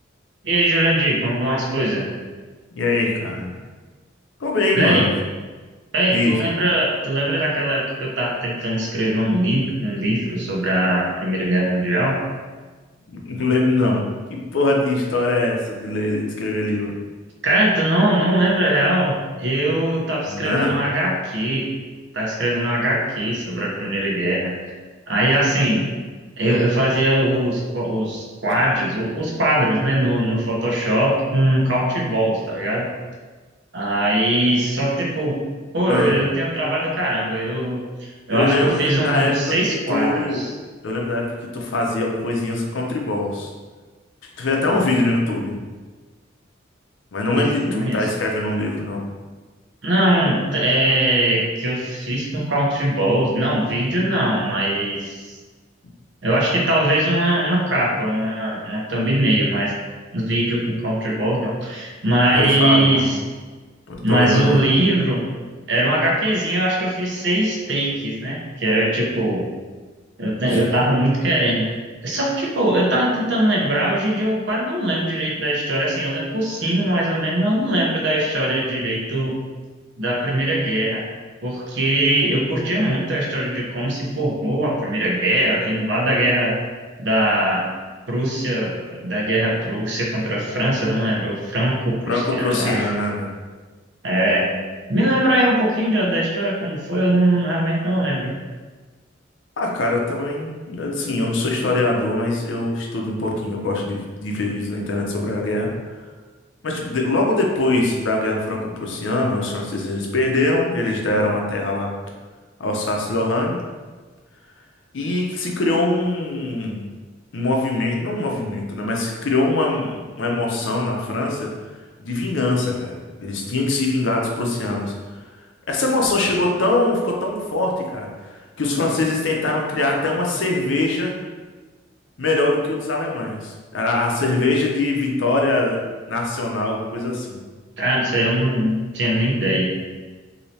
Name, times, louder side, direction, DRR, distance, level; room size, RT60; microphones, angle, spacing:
voice 1, 0.4-2.1 4.7-5.0 5.9-12.2 17.4-19.1 19.4-21.7 22.1-24.6 25.1-25.9 26.4-32.9 33.7-35.4 35.7-40.5 44.7-44.8 47.3-48.0 49.8-55.3 56.2-59.7 60.1-63.2 64.0-65.2 65.7-69.5 70.2-71.7 72.0-79.4 80.0-81.0 81.4-86.6 87.0-87.7 88.1-92.9 94.0-94.6 94.9-98.3 137.8-139.7, right 1 dB, 65° right, -3 dB, 0.7 m, -21 dB
voice 2, 2.8-3.6 4.4-5.1 6.1-6.4 13.1-16.9 20.2-20.7 28.5-28.6 35.9-36.2 38.3-39.4 39.7-40.4 40.8-41.3 41.5-43.5 44.4-45.6 47.1-49.1 62.3-63.1 63.9-64.7 70.5-70.6 92.1-93.3 99.6-105.7 106.6-111.9 112.6-113.6 114.9-116.9 117.3-121.5 122.0-125.2 125.7-131.1 132.2-135.8 136.1-137.4, left 2 dB, 75° left, 0 dB, 0.6 m, -22 dB
3.1 x 2.7 x 2.7 m, 1.4 s
head